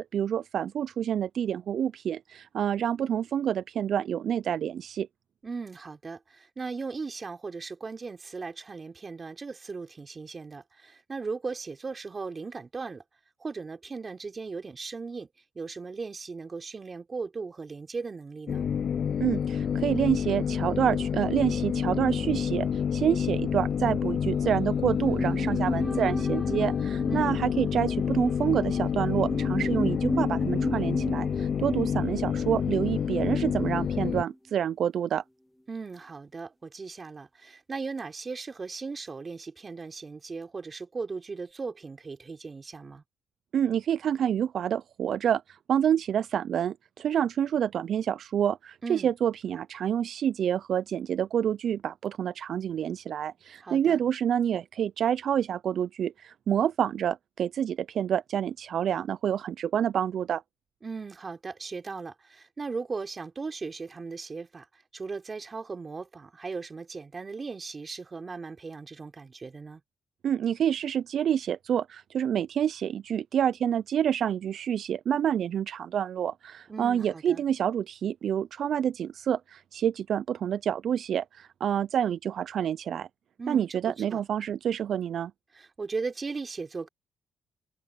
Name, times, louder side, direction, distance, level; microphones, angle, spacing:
voice 1, 0.0-5.1 19.2-35.2 43.5-60.4 70.2-83.1 83.5-85.3, right 9 dB, 60° right, 0.3 m, -28 dB
voice 2, 5.4-13.0 13.4-15.3 15.6-18.7 27.1-27.4 35.7-43.0 48.8-49.1 53.6-54.0 60.8-64.7 64.9-69.8 76.7-77.4 83.4-84.2 85.5-86.9, right 4 dB, 30° right, 3.5 m, -37 dB
sound 1, 18.5-34.2, left 7 dB, 55° left, 0.3 m, -28 dB
sound 2, 24.7-34.1 34.3-34.4, left 1 dB, 5° left, 1.7 m, -35 dB
cardioid pair, 90°, 0 cm